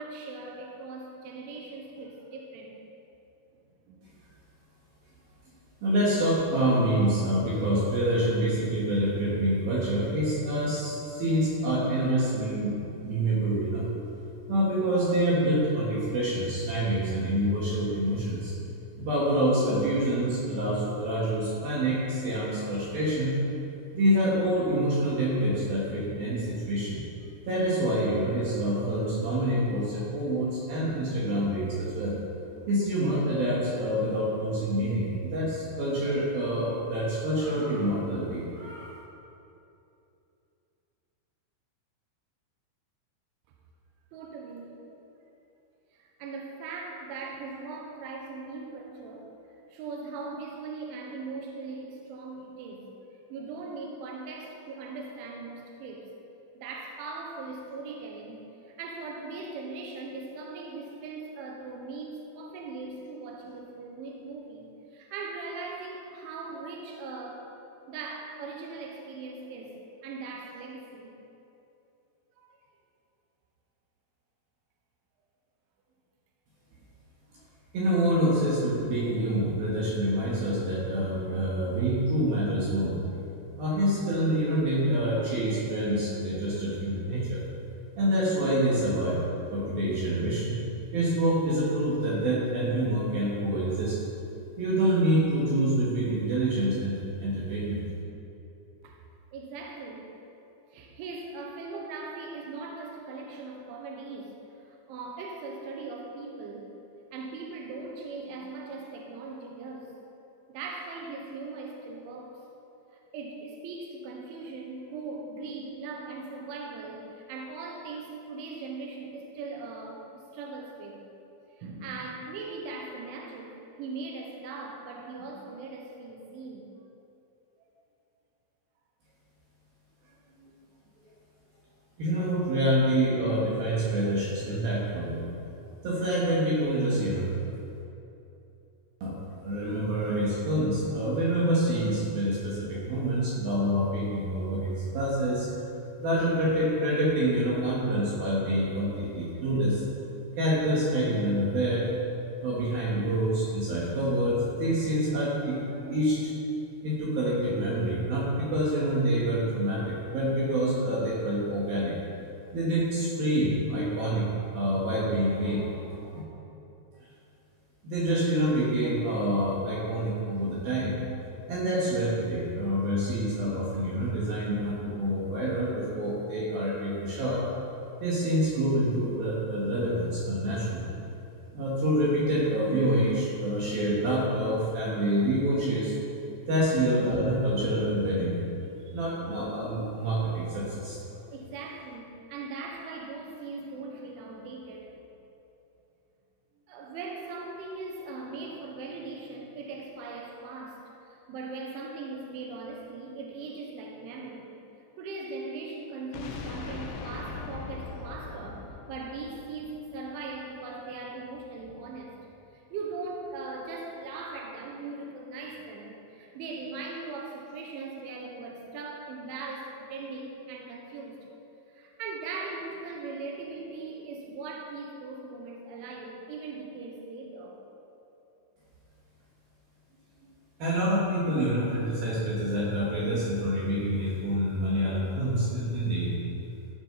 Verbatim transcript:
Shared across generations hits different. Now let's talk uh, memes uh, because uh, should basically celebrate meme culture. Its uh, scenes are endlessly memeable, you know, uh, because they are built on expressions, timings, and universal emotions. Baburau's confusions, Raj- Raju's panic, Siam's frustration, these are all emotional templates that fit any situation. That is why even his uh, films dominate WhatsApp forwards and Instagram reels as well. His humor adapts uh, without losing meaning. That's culture. Uh, that's cultural immortality. Totally. And the fact that his work thrives in meme culture shows how visually and emotionally strong it is. You don't need context to understand most clips. That's powerful storytelling. And for today's generation, discovering his films uh, through memes often leads to watching the full mo- movie and realizing how rich uh, the original experience is. And that's legacy. In a world obsessed with being new, Priyadarshan reminds us that uh, uh, being true matters more. Uh, his film, you know, didn't uh, chase trends; they trusted human nature, and that's why they survive. For today's generation, his work is a proof that depth and humor can coexist. You don't need to choose between intelligence and entertainment. Exactly. His uh, filmography is not just a collection of comedies, uh, it's a study of people, and people don't change as much as technology does. That's why his humor still works. It speaks to confusion, hope, grief, love, and survival, and all things today's generation still uh, struggles with. And maybe that's the magic. He made us laugh, but he also made us feel seen. You know what reality uh, defines Priyadarshan's impact for me? The fact that we don't just, you know, remember his films. Uh, we remember scenes, very specific moments, Baburao peeking over his glasses, Raju predict- predicting, you know, confidence while being completely clueless, characters hiding under bed, or behind doors, inside cupboards. These scenes are e- etched into collective memory, not because, you know, they were dramatic, but because uh, they felt organic. They didn't scream iconic uh, while being real. They just, you know, became uh, iconic over the time. And that's rare today, uh, where scenes are often, you know, designed uh, to go viral before they are even shot. His scenes grow into re- uh, relevance uh, naturally. Uh, through repeated uh, viewing, sh- uh, shared laughter, family rewatches, that's real uh, you know, cultural embedding, not ma- um, marketing success. Exactly. And that's why those scenes don't feel outdated. Uh, when something is uh, made for validation, it expires fast. But when something is made honestly, it ages like memory. Today's generation consumes content fast, forgets faster, but these scenes survive because they are emotionally honest. You don't uh, just laugh at them, you recognize them. They remind you of situations where you were stuck, embarrassed, pretending, and confused. And that emotional relatability is what keeps those moments alive, even decades later. A lot of people, you know, criticize Prithisa- uh, Priyadarshan for remaking his own Malayalam films in Hindi.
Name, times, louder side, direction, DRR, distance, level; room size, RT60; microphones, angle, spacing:
voice 1, 0.0-2.8 3.9-4.0 44.1-44.8 45.9-49.3 49.7-52.9 53.3-56.1 56.5-67.5 67.9-69.7 70.0-71.1 72.4-72.6 77.3-77.4 98.8-99.0 99.3-100.1 100.7-106.7 107.1-110.0 110.5-112.4 112.9-121.1 121.6-126.7 188.8-189.2 191.3-194.9 196.7-204.6 205.0-212.2 212.5-221.2 221.7-227.6, right 3 dB, 75° right, 0 dB, 3.3 m, -40 dB
voice 2, 5.8-13.9 14.5-18.5 19.0-23.4 23.9-27.0 27.5-32.2 32.7-38.9 77.7-83.0 83.6-87.4 88.0-89.2 89.5-90.6 90.9-94.0 94.6-97.8 132.0-135.2 135.8-137.3 139.0-139.2 139.4-145.5 146.0-149.8 150.3-151.9 152.4-156.3 156.8-162.0 162.5-164.3 164.5-166.2 167.0-167.1 167.8-171.0 171.5-177.4 178.0-180.9 181.5-186.0 186.5-188.4 188.9-191.0 230.6-236.2, right 1 dB, 60° right, -6 dB, 2.9 m, -27 dB
sound 1, 206.1-210.1, left 4 dB, 80° left, 2.2 m, -40 dB
15.5 x 6.7 x 5.7 m, 2.8 s
omnidirectional pair, 5.8 m